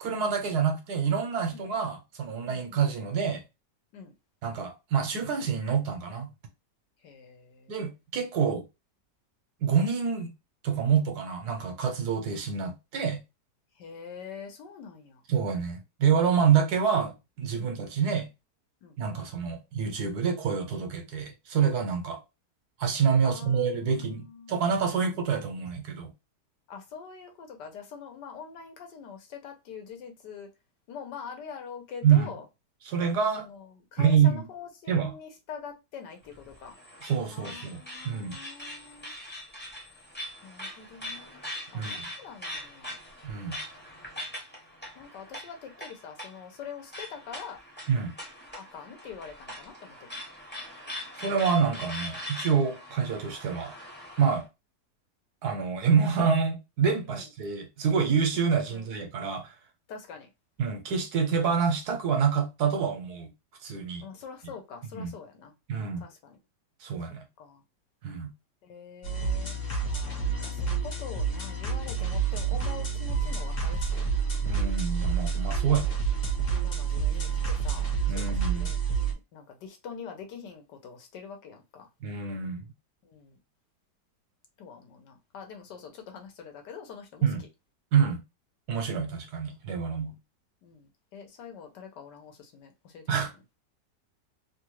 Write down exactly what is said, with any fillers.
車だけじゃなくて、いろんな人が、そのオンラインカジノで、うん。なんか、まあ週刊誌に載ったんかな。へえ。で、結構、ごにんとかもっとかな、なんか活動停止になって、へえ、そうなんや。そうやね。令和ロマンだけは自分たちで、うん。なんかその YouTube で声を届けて、それがなんか足並みを揃えるべきとかなんかそういうことやと思うねんけど。ああ、そういうことか。じゃあその、まあ、オンラインカジノをしてたっていう事実もまああるやろうけうん。ど、それそがのメ会イ社のン方で針は、に従ってないっていうことか。そうそうそう。うん。なるほどね。うあ、だからなんや。ん。うん。なんか私はてっきりさ、その、それをしてたからうん。あかんって言われたのかなと思ってた。それはなんかね、一応会社としては、まあ、あの、エムワン 連覇して、すごい優秀な人材やから、確かに。うん、決して手放したくはなかったとは思う、普通に。あ、そらそうか。そらそうやな。うん。確かに。そうやね。か。うん。へえ。そういうことをな、言われてもって思う気持ちもわかるし、うん、いや、まあ、まあ、そうやね。今まで上に来てさ、うそうやってん。なんかで人にはできひんことをしてるわけやんか。うん。うん。とは思うな。あ、でもそうそう、ちょっと話それだけど、その人も好き。うん。うん。面白い、確かに。令和ロマン。うん。え、最後誰かおらんおすすめ教えてくれる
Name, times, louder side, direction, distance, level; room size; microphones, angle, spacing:
voice 1, 0.0-3.4 4.4-6.3 7.7-8.6 9.6-10.3 10.6-13.2 15.3-17.1 17.4-18.3 19.0-22.2 22.8-26.1 32.0-32.3 32.9-33.5 34.0-34.4 34.9-35.1 37.0-38.4 41.7-42.0 43.2-43.6 47.9-48.1 51.2-53.7 54.2-54.5 55.4-59.5 60.6-63.3 63.6-64.0 64.9-65.1 65.7-66.1 66.8-67.2 68.0-68.3 74.4-75.9 78.1-78.7 82.0-82.6 87.2-87.4 87.9-88.2 88.7-90.1 93.1-93.3, right 6 dB, 70° right, 1.3 m, -27 dB
voice 2, 2.5-2.8 3.9-4.1 7.0-7.8 13.8-15.2 17.6-17.8 18.8-19.0 23.2-25.2 26.7-30.5 30.9-32.5 33.4-36.8 37.3-39.1 40.4-41.4 41.7-43.0 45.0-47.6 48.6-50.0 57.0-57.3 58.3-58.9 59.9-60.3 64.0-66.4 67.4-67.6 68.6-69.6 69.8-74.1 76.5-77.9 78.1-78.8 79.3-81.9 83.0-83.4 84.6-87.5 89.8-90.2 90.6-93.3, left 6 dB, 80° left, 1.4 m, -45 dB
sound 1, 36.2-54.4, left 1 dB, 10° left, 0.7 m, -42 dB
sound 2, 69.0-79.1, right 6 dB, 40° left, 0.9 m, -28 dB
3.2 x 2.3 x 3.0 m
omnidirectional pair, 1.9 m